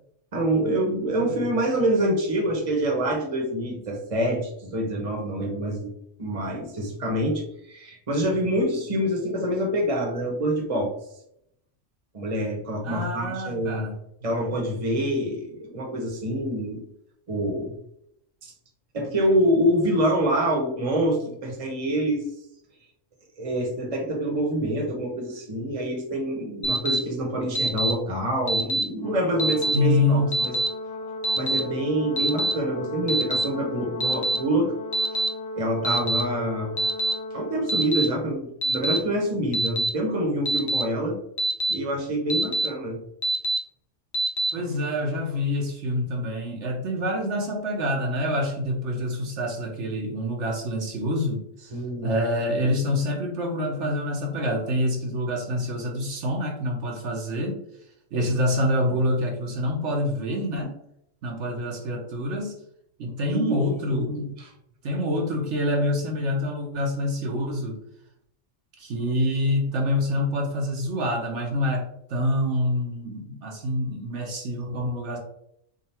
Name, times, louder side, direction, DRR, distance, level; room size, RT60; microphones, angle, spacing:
voice 1, 0.3-5.9 6.2-10.9 12.1-13.8 14.2-16.8 17.3-17.8 18.4-18.5 18.9-22.2 23.4-30.5 31.3-34.7 35.1-35.2 35.6-36.8 37.3-41.2 41.7-43.0 51.7-52.1 58.2-58.3 63.3-63.6, right 1 dB, 30° right, 0 dB, 1.0 m, -26 dB
voice 2, 12.8-13.9 29.7-30.4 44.5-51.4 52.0-57.6 58.1-60.7 61.2-62.6 63.0-64.4 64.8-67.8 68.8-75.2, left 1 dB, 70° right, 1 dB, 1.1 m, -26 dB
Alarm, 26.6-27.0 27.6-27.9 28.5-28.8 29.4-29.8 30.3-30.7 31.2-31.6 32.2-32.5 33.1-33.4 34.0-34.4 34.9-35.3 35.8-36.2 36.8-37.1 37.7-38.1 38.6-39.0 39.5-39.9 40.5-40.8 41.4-41.7 42.3-42.7 43.2-43.6 44.1-44.5, right 2 dB, 40° left, 0.3 m, -24 dB
Brass instrument, 29.0-38.0, left 1 dB, 75° left, 1.6 m, -36 dB
3.7 x 2.5 x 4.2 m, 0.74 s
omnidirectional pair, 1.3 m